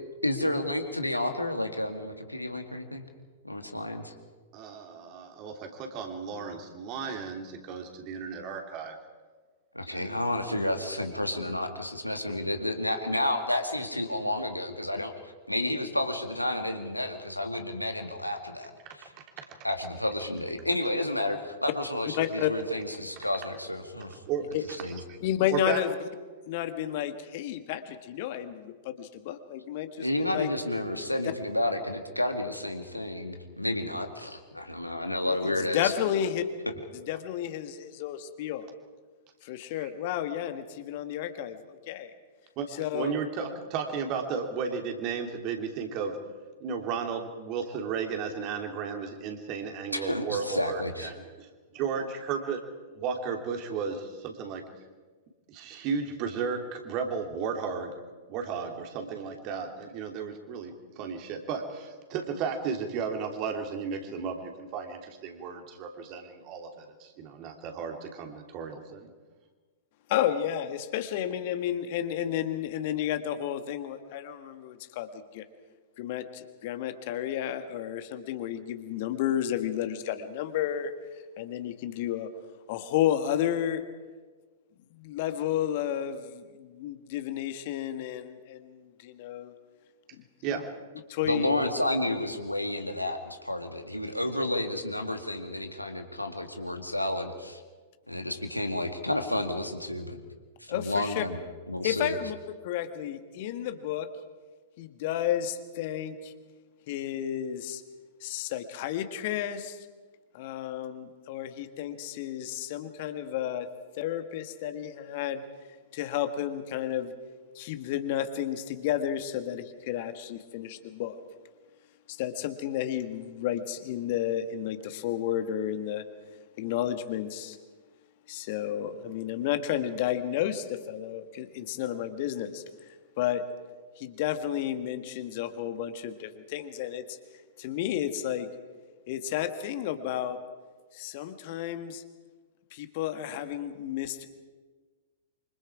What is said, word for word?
Is there a link to the author, like a Wikipedia link or anything? Lawrence Lyons? Uh, well, if I click on Lawrence Lyons, it goes to the Internet Archive. Okay, I want to figure out if it's the same person or not, because it's messing with me. Now, now that seems too long ago, because I don't, maybe he was published at the time, I didn't know, because I wouldn't have met him until after that, after the publishing date. Anyway, it doesn't matter. Uh, personal issues, things is cosmic, so. Or it, you might not have, not have been like, hey, Patrick, you know I published a book. Like, you might just be like, just never said anything about it, because it's got to be the same thing. Maybe not. I don't know. I know a lot of weird. It's definitely his, it's definitely his, his old spiel. For sure. Wow, yeah, and it's even on the archive. Okay. Well, so, when you were talk, talking about the way they did names, it made me think of, you know, Ronald Wilson Reagan as an anagram was Insane Anglo Warlord. George Herbert Walker Bush was something like Huge Berserk Rebel Warthog, Warthog or something like that. You know, there was really funny shit. But th the fact is, if you have enough letters and you mix them up, you can find interesting words representing all of it. It's, you know, not that hard. It's a combinatorial thing. Oh yeah, especially I mean I mean and and then and then you got the whole thing. I don't remember what it's called, the grammat grammataria or something, where you give numbers. Every letter's got a number, and then you can do a a whole other level of divination and and you know. Yeah. Well, Lawrence, I knew was way into that as part of it. He would overlay this number thing with any kind of complex word salad. And it just became like kind of fun to listen to. Oh, for sure. If I remember correctly, in the book, he does thank his psychiatrist, um, or he thanks his some kind of a therapist that he had to help him kind of keep enough things together so that he could actually finish the book. So that's something that he writes in the in like the foreword or in the acknowledgments. So, I mean, I'm not trying to diagnose the fellow, because it's none of my business, but he definitely mentions a whole bunch of different things, and it's, to me, it's like, it's that thing about sometimes people are having missed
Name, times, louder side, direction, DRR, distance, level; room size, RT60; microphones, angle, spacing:
voice 1, 0.2-3.1 3.4-4.1 9.7-19.1 19.6-24.2 24.8-25.0 30.0-35.9 49.9-51.1 91.2-97.6 98.1-100.2 100.6-101.4 101.7-102.1, left 1 dB, 90° left, 5 dB, 2.3 m, -31 dB
voice 2, 4.5-9.0 9.9-10.2 19.4-19.5 24.3-24.4 25.5-25.8 39.8-39.9 42.6-46.2 46.6-52.6 52.9-54.6 55.5-57.9 58.3-69.1 90.4-90.7, right 6 dB, 35° right, 4 dB, 3.1 m, -34 dB
voice 3, 22.2-22.5 24.5-24.7 25.2-25.9 26.5-30.5 35.2-36.4 36.9-38.7 39.4-42.1 42.7-43.2 70.1-75.4 76.0-80.9 81.4-82.3 82.7-83.8 84.9-89.5 90.1-90.6 91.1-91.6 100.7-101.2 101.8-104.1 104.8-106.3 106.9-107.8 108.2-109.9 110.3-113.7 114.0-115.4 115.9-117.1 117.6-121.2 122.1-126.1 126.6-127.6 128.3-132.6 133.2-133.4 134.0-137.2 137.6-138.5 139.1-140.4 140.9-142.0 142.7-144.3, left 11 dB, 45° left, 9 dB, 1.8 m, -32 dB
27.0 x 25.5 x 4.9 m, 1.4 s
figure-of-eight pair, 105°, 0 cm